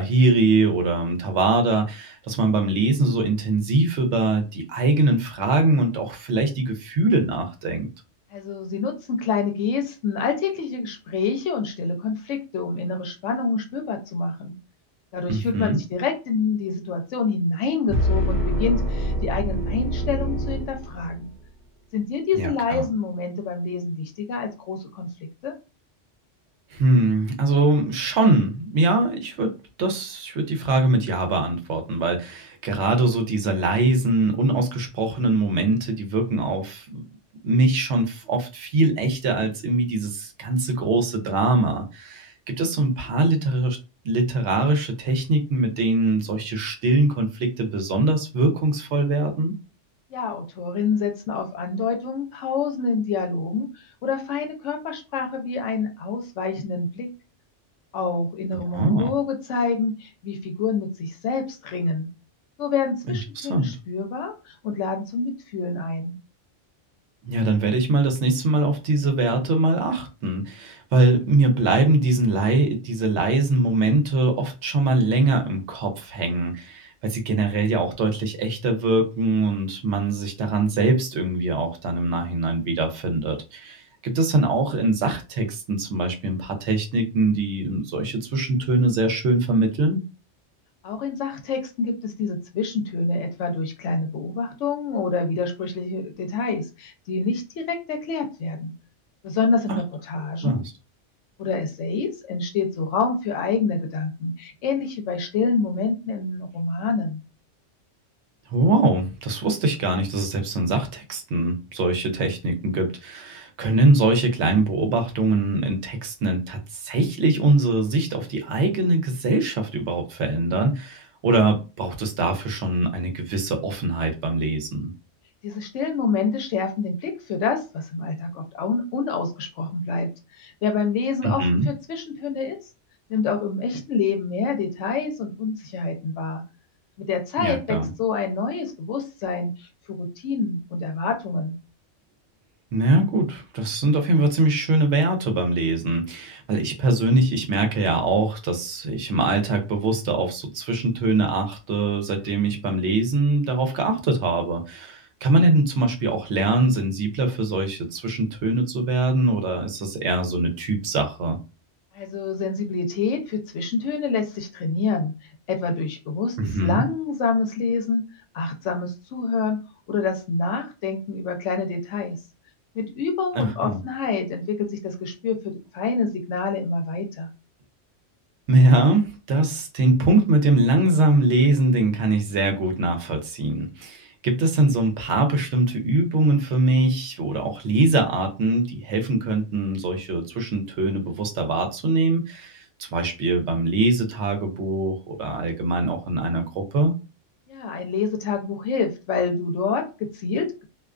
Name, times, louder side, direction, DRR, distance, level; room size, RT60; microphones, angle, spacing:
voice 1, 0.0-7.9 15.3-15.8 22.4-22.9 26.7-29.5 29.8-37.0 37.4-43.8 44.0-49.5 58.7-59.1 63.1-63.2 63.5-63.7 67.2-90.0 99.7-99.8 100.4-100.6 108.5-124.9 131.2-131.7 137.4-137.9 142.7-161.4 166.4-166.8 173.4-173.8 178.5-196.9, right 2 dB, 70° right, 6 dB, 0.9 m, -22 dB
voice 2, 8.3-14.6 15.1-21.3 21.9-25.1 25.4-25.5 50.1-57.1 57.9-62.1 62.6-66.2 90.8-98.7 99.2-100.6 101.4-107.2 125.4-132.6 133.1-136.4 137.0-141.5 161.9-168.0 168.3-169.6 169.9-172.2 172.7-177.3 197.5-200.6, left 4 dB, 80° left, 4 dB, 0.9 m, -27 dB
sound 1, 17.9-21.3, equal, 40° right, 0.9 m, -25 dB
2.4 x 2.3 x 2.3 m, 0.30 s
omnidirectional pair, 1.3 m